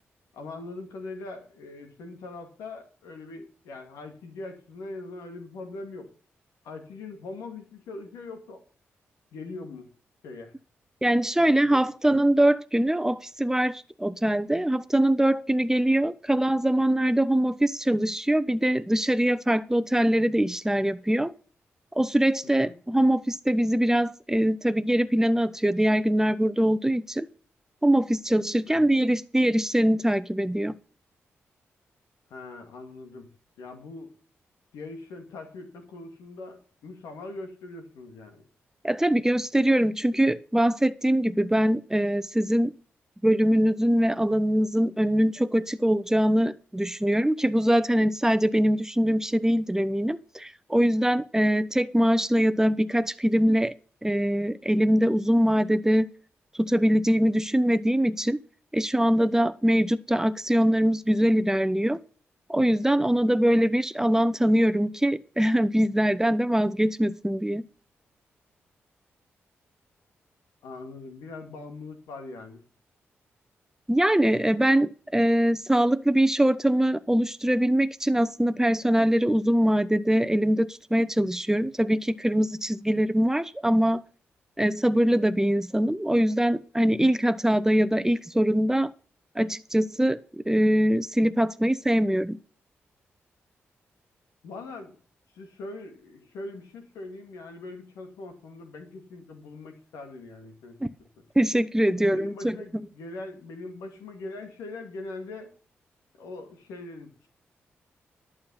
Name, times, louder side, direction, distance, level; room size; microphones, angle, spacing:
voice 1, 0.3-6.1 6.6-8.6 9.3-9.9 10.2-10.5 11.4-11.8 22.4-22.8 28.7-28.8 32.3-33.3 33.6-34.1 34.7-38.4 63.3-63.6 70.6-72.6 94.4-95.0 95.3-100.8 101.2-101.3 101.9-105.5 106.2-107.3, left 2 dB, 85° left, 2.3 m, -41 dB
voice 2, 11.0-21.3 22.0-27.3 27.8-30.8 38.8-42.7 43.2-53.7 54.0-56.1 56.6-58.4 58.7-62.0 62.5-67.6 73.9-84.0 84.6-88.9 89.4-92.4 101.4-102.5, right 1 dB, 10° right, 0.9 m, -23 dB
11.5 x 7.4 x 5.6 m
supercardioid pair, 45°, 5 cm